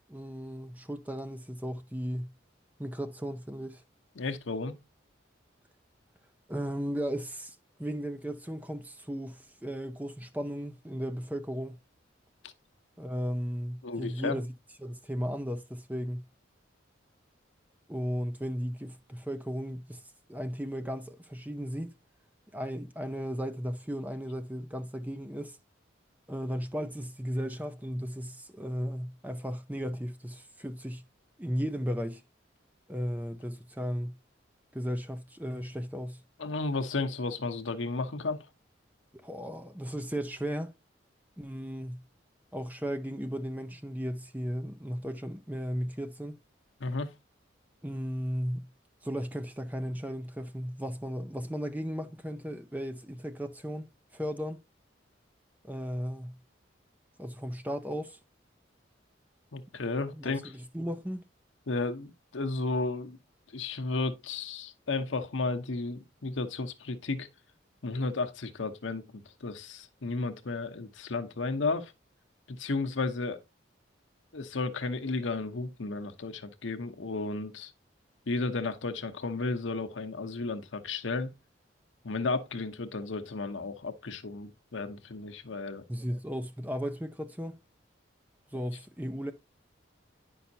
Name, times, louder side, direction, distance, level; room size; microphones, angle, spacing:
voice 1, 0.1-2.3 2.8-3.8 6.5-11.7 13.0-14.5 14.8-16.2 17.9-20.0 20.3-21.9 22.5-25.6 26.3-31.0 31.4-32.2 32.9-34.1 34.7-36.2 39.2-40.7 41.4-42.0 42.5-46.4 47.8-48.7 49.0-54.6 55.6-56.3 57.2-58.2 60.1-61.2 85.9-87.6 88.5-89.3, equal, 10° right, 0.6 m, -35 dB
voice 2, 4.2-4.8 12.4-12.5 13.8-14.4 36.4-38.5 46.8-47.1 59.5-60.5 61.7-63.2 63.5-67.3 67.8-71.9 72.5-73.4 74.3-77.7 78.3-81.3 82.0-85.8, left 3 dB, 80° left, 0.9 m, -33 dB
9.6 x 5.6 x 2.7 m
head